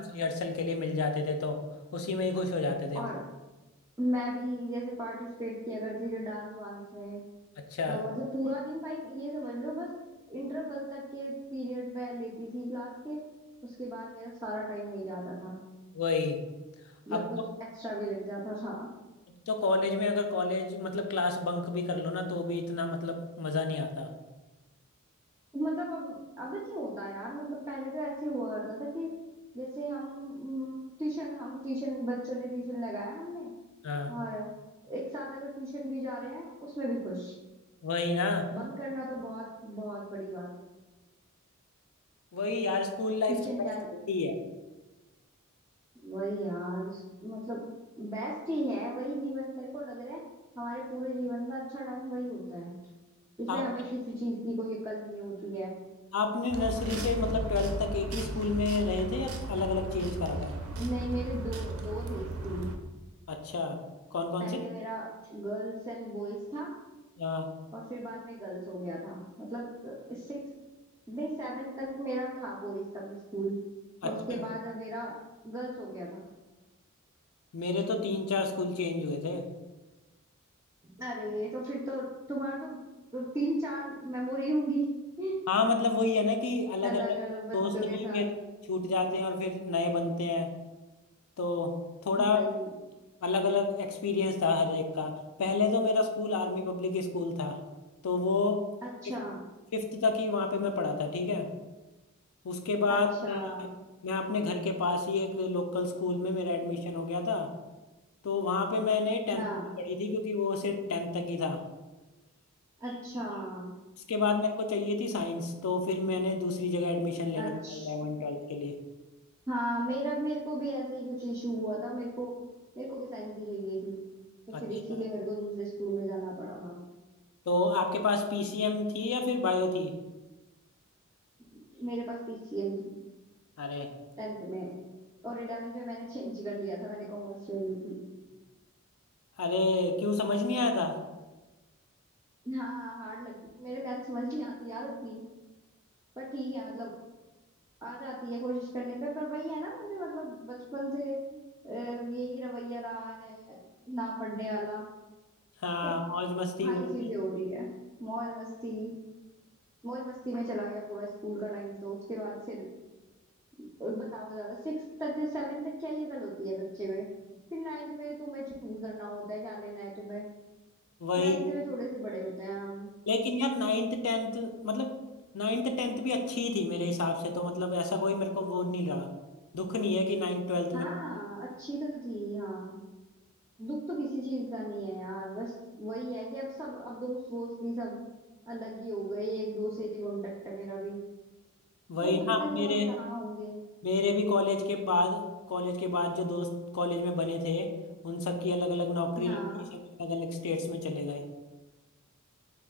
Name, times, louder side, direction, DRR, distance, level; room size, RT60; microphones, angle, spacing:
voice 1, 0.0-1.6 1.9-3.1 7.7-8.0 15.9-16.4 17.1-17.2 19.5-24.1 33.8-34.1 37.8-38.5 42.3-43.7 44.1-44.3 53.5-53.6 56.1-60.5 63.3-63.8 64.1-64.6 67.2-67.5 74.3-74.5 77.5-79.4 85.5-87.0 87.5-88.3 88.7-90.5 91.4-91.7 92.0-92.4 93.2-95.1 95.4-97.6 98.0-98.6 99.7-101.5 102.4-103.7 104.0-107.5 108.2-109.4 109.9-111.6 114.1-118.8 124.5-124.6 127.5-129.9 133.6-133.9 139.4-140.9 155.6-156.9 171.0-171.4 173.1-174.9 175.3-179.1 179.5-180.9 191.9-192.9 193.8-195.2 195.5-197.7 198.0-199.4 200.0-201.2, left 3 dB, 80° left, 6 dB, 0.4 m, -30 dB
voice 2, 4.0-7.2 7.9-9.9 10.3-13.2 13.6-15.6 17.1-17.4 17.7-18.9 25.5-29.1 29.5-33.5 34.1-34.5 34.8-37.4 38.5-40.5 43.3-43.9 46.0-47.6 48.0-50.2 50.6-52.7 53.4-55.7 60.8-62.7 64.4-66.7 67.7-70.4 71.1-73.6 74.0-75.1 75.4-76.2 80.8-82.8 83.1-85.4 86.8-88.3 92.2-92.7 98.8-99.4 102.9-103.8 106.6-106.7 109.3-109.7 112.8-113.7 117.3-117.9 119.5-122.3 122.8-124.0 124.5-126.8 131.5-132.9 134.2-134.7 135.2-138.0 142.4-145.2 146.2-146.9 147.8-154.8 155.8-156.0 156.6-157.7 158.0-158.9 159.8-162.7 163.6-167.1 167.5-170.3 171.1-172.9 180.7-182.8 183.6-188.0 188.5-191.0 192.0-193.6 199.2-199.6, right 1 dB, 15° right, -4 dB, 0.3 m, -36 dB
Transformacion-Excitado, 56.5-62.8, right 2 dB, 85° right, 0.4 m, -36 dB
3.0 x 2.4 x 3.5 m, 1.1 s
head